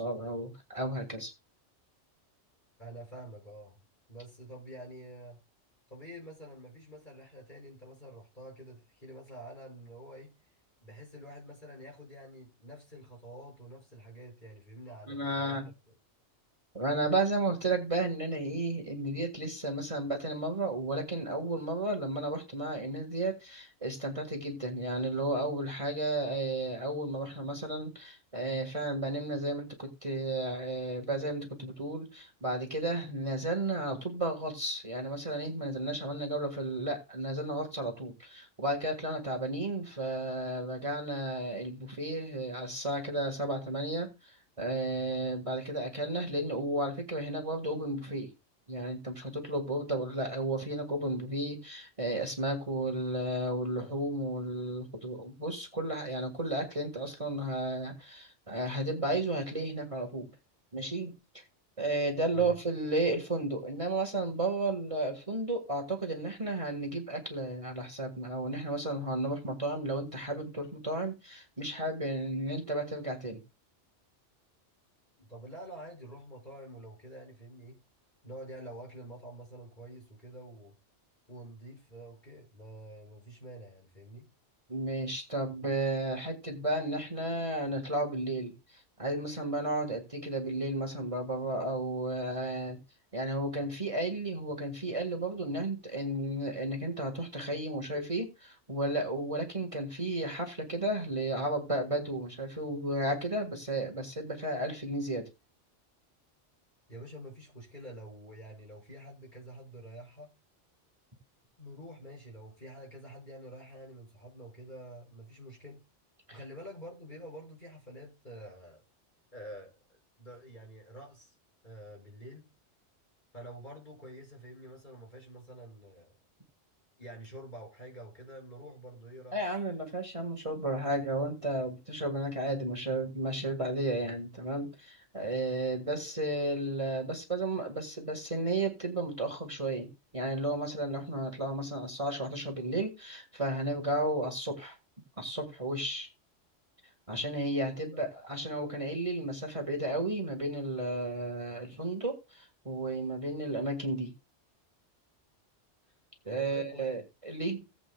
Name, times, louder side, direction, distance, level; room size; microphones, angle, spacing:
voice 1, 0.0-1.3 15.1-15.7 16.7-48.3 48.7-60.3 60.7-61.4 61.8-73.4 84.7-92.8 93.1-105.3 116.3-116.4 129.3-144.8 145.2-146.1 147.1-154.1 156.3-157.7, right 2 dB, 30° right, 1.8 m, -33 dB
voice 2, 2.8-3.8 4.1-5.4 5.9-10.3 10.8-15.9 62.3-62.6 75.2-77.8 78.2-80.7 81.3-84.3 106.9-110.3 111.6-115.8 116.3-118.8 119.3-121.3 121.6-122.5 123.3-126.2 127.0-129.4 147.7-148.0 156.3-157.0, right 1 dB, 40° left, 6.2 m, -48 dB
18.0 x 8.0 x 2.3 m
omnidirectional pair, 1.2 m